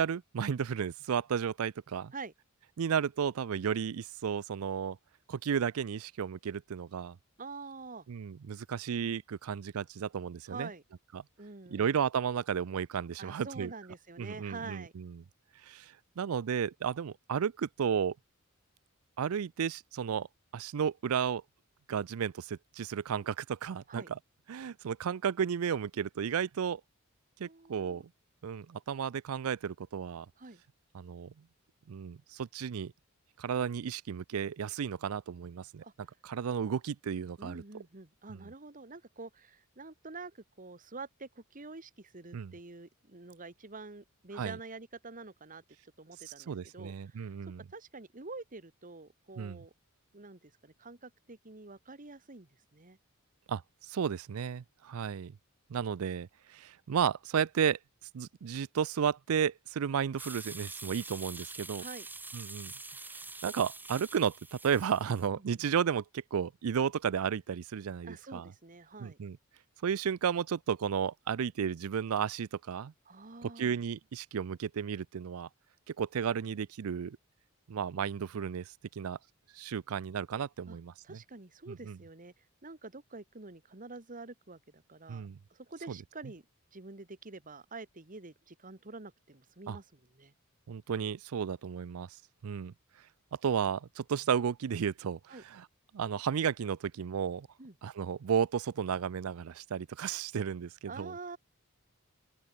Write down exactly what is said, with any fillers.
やるマインドフルネス、座った状態とかはい。になると、多分より一層その、呼吸だけに意識を向けるってのが、ああ。うん、難しく感じがちだと思うんですよね。はい。なんか、うんうん。色々頭の中で思い浮かんでしあ、まうとそうなんでいうか。うんうすよね。はい。んうんうん。なので、あ、でも歩くと、歩いてしその足の裏をが地面と接地する感覚とか、なはい。んか、その感覚に目を向けると意外とうー結ん。構、うん、頭で考えてることは、はい。あの、うん、そっちに体に意識向けやすいのかなと思いますね。あ。なんか体の動きっていうのうんがあると。うんうん。あ、なうん。るほど。なんかこう、なんとなくこう座って呼吸を意識するってうん。いうのが一番メジはい。ャーなやり方なのかなってちょっと思ってたんでそうすけど、ですね。うんうそっか、ん。確かに動いてると、うん。こう、なんですかね、感覚的に分かりやすいんですね。あ、そうですね。はい。なので、まあ、そうやって、すずじっと座ってするマインドフルゼネスもいいと思うんですけど、うんうん。はい。なんか歩くのって例えば、あの、日常でも結構移動とかで歩いたりするじゃないあ、ですか。そうですね、はい。うんうん。そういう瞬間もちょっとこの歩いている自分の足とか、呼吸ああ。に意識を向けてみるっていうのは、結構手軽にできる、まあ、マインドフルネス的な習慣になるかなって思あ、いますね。確かにそうでうんうん。すよね。なんかどっか行くのに必ず歩くわけだから、うん、そこでそうですね。しっかり自分でできれば、あえて家で時間取らなくても済みまあ、すもんね。ほんとにそうだと思います。うん。あとは、ちょっとした動きで言うと、はい。あの、歯磨きの時も、うん。あの、ぼーっと外眺めながらしたりとかしてるんですけど。ああ。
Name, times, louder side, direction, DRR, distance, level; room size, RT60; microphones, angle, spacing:
voice 1, 0.0-2.1 2.8-5.0 5.3-7.2 8.1-10.7 11.1-11.2 11.7-13.7 14.2-15.2 15.6-18.2 19.2-20.3 20.5-21.4 21.9-24.2 24.5-26.8 27.4-28.0 28.4-30.3 30.9-31.3 31.9-32.9 33.4-35.8 36.2-37.6 38.3-38.5 42.3-42.5 44.4-44.6 46.5-47.6 49.4-49.6 53.5-55.4 55.7-57.8 58.1-61.8 62.3-62.7 63.1-68.5 69.0-69.4 69.8-72.9 73.4-75.5 75.9-77.2 77.7-79.2 79.5-81.2 81.7-82.0 85.1-85.4 85.9-86.0 89.7-89.8 90.7-92.2 92.4-92.7 93.4-95.6 95.9-97.5 97.8-101.1, right 7 dB, 85° right, 0.4 m, -33 dB
voice 2, 7.4-8.1 10.5-10.8 11.4-11.9 13.2-14.9 23.9-24.1 27.4-28.0 30.4-30.6 35.8-35.9 37.4-45.6 46.0-47.3 47.7-49.7 50.1-53.0 61.8-62.1 65.3-65.4 68.0-69.2 73.1-73.8 80.7-80.8 81.0-86.4 86.7-90.3 95.3-95.4 97.6-97.7 100.9-101.4, right 3 dB, 40° right, 1.7 m, -47 dB
sound 1, 60.2-65.3, right 3 dB, 10° right, 2.0 m, -45 dB
open air
head